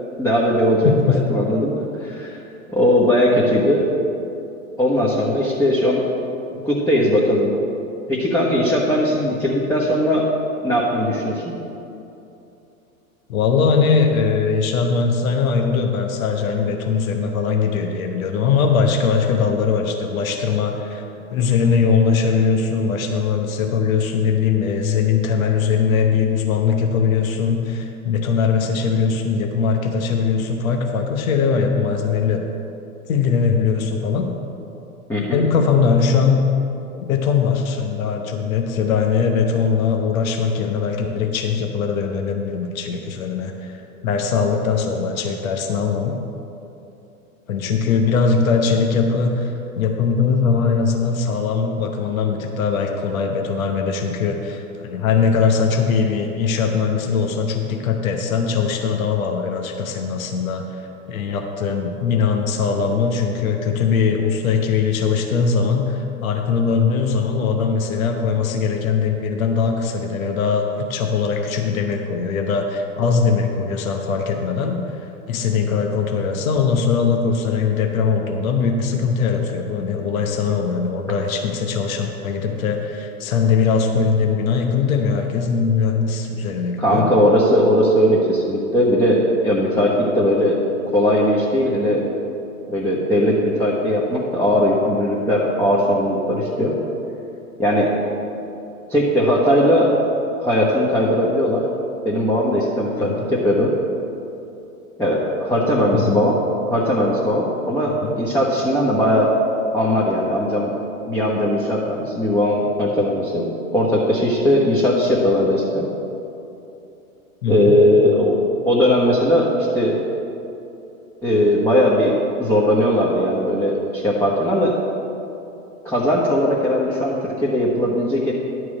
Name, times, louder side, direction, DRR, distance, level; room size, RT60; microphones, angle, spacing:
voice 1, 0.2-2.4 2.7-3.8 4.8-6.0 6.6-7.5 8.1-10.3 10.6-11.5 35.1-35.4 86.8-90.6 90.9-92.0 92.7-96.8 97.6-97.9 98.9-99.9 100.4-101.6 102.0-103.7 105.0-106.3 106.7-109.3 109.7-110.7 111.1-115.9 117.5-118.3 118.6-120.0 121.2-124.7 125.8-128.3, equal, 5° left, -6 dB, 1.2 m, -18 dB
voice 2, 0.8-1.2 13.3-21.0 21.3-32.4 33.1-34.4 35.3-36.5 37.0-46.2 47.5-87.1 100.4-100.5 103.0-103.3 105.9-106.2 107.9-108.2 117.4-117.8, left 5 dB, 70° left, 4 dB, 1.0 m, -20 dB
11.0 x 4.7 x 7.3 m, 2.9 s
hypercardioid pair, 100°, 43 cm